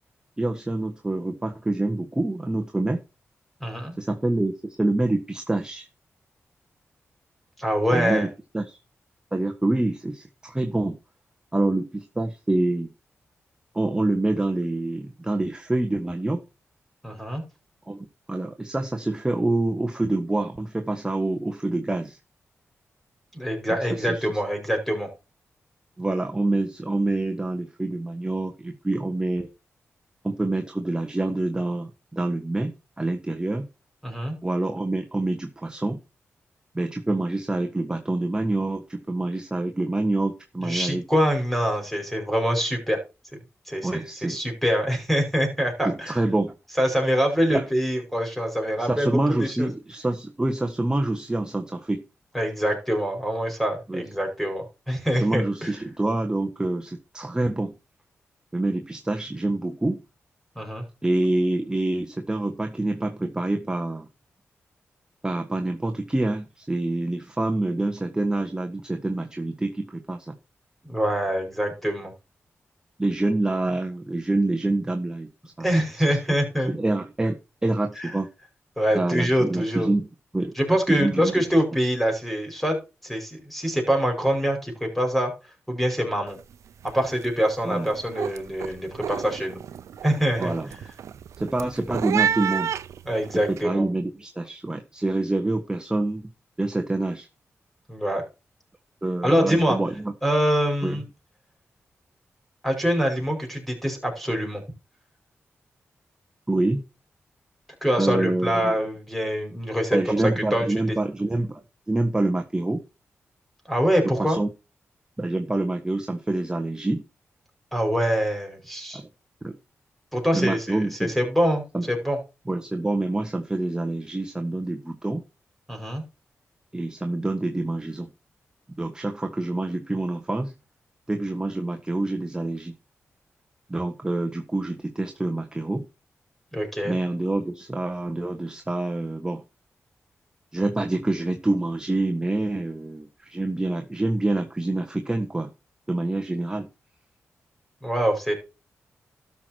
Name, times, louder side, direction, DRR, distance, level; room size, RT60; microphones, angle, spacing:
voice 1, 0.4-3.0 4.0-5.9 7.9-8.3 8.5-8.8 9.3-11.0 11.5-12.9 13.7-16.4 17.9-22.2 23.7-24.3 26.0-29.5 30.2-33.7 34.4-36.0 36.7-41.0 43.8-44.4 45.8-46.5 47.5-47.7 48.9-52.0 53.9-54.1 55.1-57.7 58.5-60.0 61.0-64.1 65.2-70.3 73.0-75.3 75.6-75.7 76.1-76.2 76.7-78.3 78.9-80.1 80.3-80.5 80.9-81.4 81.8-81.9 87.6-87.9 90.4-90.7 91.4-92.7 93.5-96.3 96.6-97.3 99.0-100.1 100.8-101.0 106.5-106.8 108.0-108.8 109.9-112.8 114.0-114.5 115.2-117.0 118.9-119.1 119.4-119.6 120.3-121.1 121.7-121.9 122.5-125.2 126.7-128.1 128.8-130.5 131.1-132.8 133.7-135.8 136.8-139.4 140.5-145.5 145.9-146.7, right 2 dB, 15° right, 4 dB, 1.4 m, -26 dB
voice 2, 3.6-3.9 7.6-8.3 17.0-17.4 23.3-25.1 34.0-34.3 40.6-43.0 43.7-46.1 46.8-49.7 52.3-55.7 60.6-60.8 70.8-72.1 75.6-76.8 78.0-78.1 78.8-79.9 80.6-82.8 83.0-85.3 85.7-86.4 86.9-89.6 90.0-90.5 93.0-93.9 97.9-98.2 99.2-99.8 100.2-101.0 102.6-104.6 107.8-111.0 113.7-114.4 117.7-119.0 120.1-122.2 125.7-126.0 136.5-137.0 147.8-148.3, equal, 5° left, 2 dB, 5.7 m, -24 dB
purr meow combo, 86.3-86.5 86.8-87.3 87.6-93.6, right 8 dB, 90° right, 0.6 m, -30 dB
13.0 x 6.2 x 4.6 m, 0.29 s
cardioid pair, 65°, 5 cm